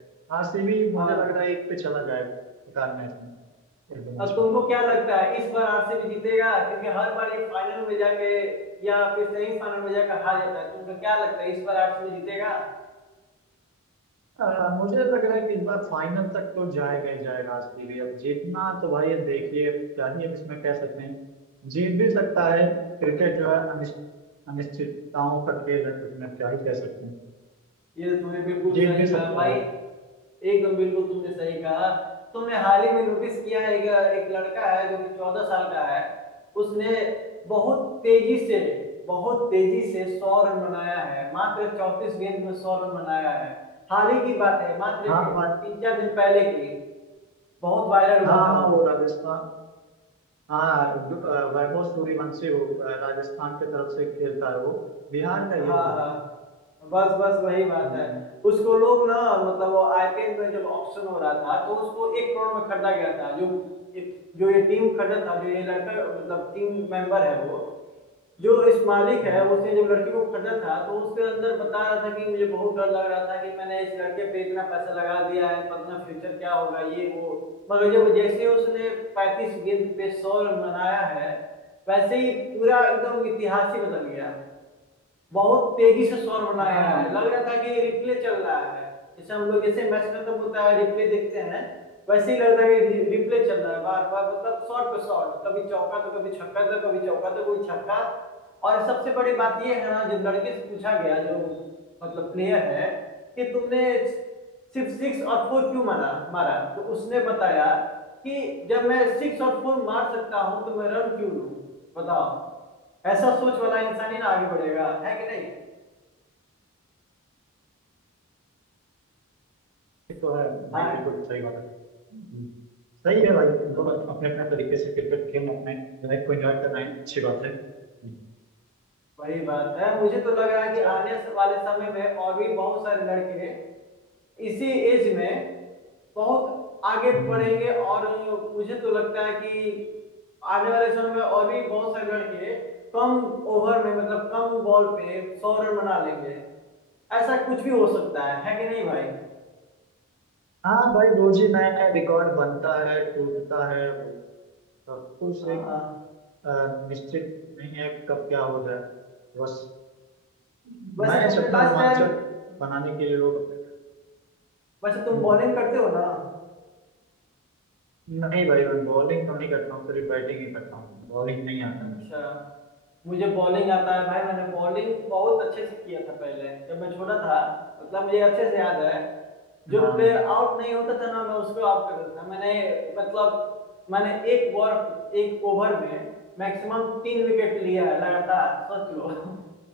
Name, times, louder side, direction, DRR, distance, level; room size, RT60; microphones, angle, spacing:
voice 1, 0.3-2.4 2.7-3.3 3.9-4.4 14.4-21.1 21.6-22.7 23.0-23.9 24.5-24.9 25.1-27.1 28.7-29.6 45.1-45.5 48.2-49.4 50.5-54.8 55.1-55.9 57.8-58.2 69.2-69.4 86.6-87.1 120.2-121.5 122.1-122.5 123.0-125.8 126.0-127.5 128.0-128.1 130.8-131.0 137.1-137.5 150.6-154.2 154.9-155.6 156.4-157.2 157.6-158.8 159.3-159.6 160.7-162.1 162.6-163.4 165.1-165.3 168.1-172.1 179.7-180.1, right 4 dB, 85° right, 7 dB, 0.4 m, -25 dB
voice 2, 4.2-8.5 8.8-12.6 28.0-29.6 30.4-32.0 32.3-36.1 36.5-37.1 37.4-38.8 39.0-43.5 43.9-45.4 45.6-46.7 47.6-48.7 55.6-56.2 56.8-58.1 58.4-63.5 63.9-64.0 64.3-67.6 68.4-77.4 77.7-81.4 81.9-84.3 85.3-88.9 89.3-91.7 92.1-98.1 98.6-101.5 102.0-102.9 103.4-104.0 104.7-107.8 108.2-111.6 112.0-112.3 113.0-115.5 120.7-121.0 129.2-133.5 134.4-135.4 136.2-136.5 136.8-139.8 140.4-142.6 142.9-146.4 147.1-149.1 155.4-155.9 161.0-162.1 164.8-166.2 172.1-172.4 173.0-177.5 177.9-179.0 179.7-183.4 183.9-184.8 185.1-186.0 186.4-189.4, left 2 dB, 5° left, -5 dB, 0.5 m, -23 dB
3.0 x 2.1 x 3.9 m, 1.2 s
head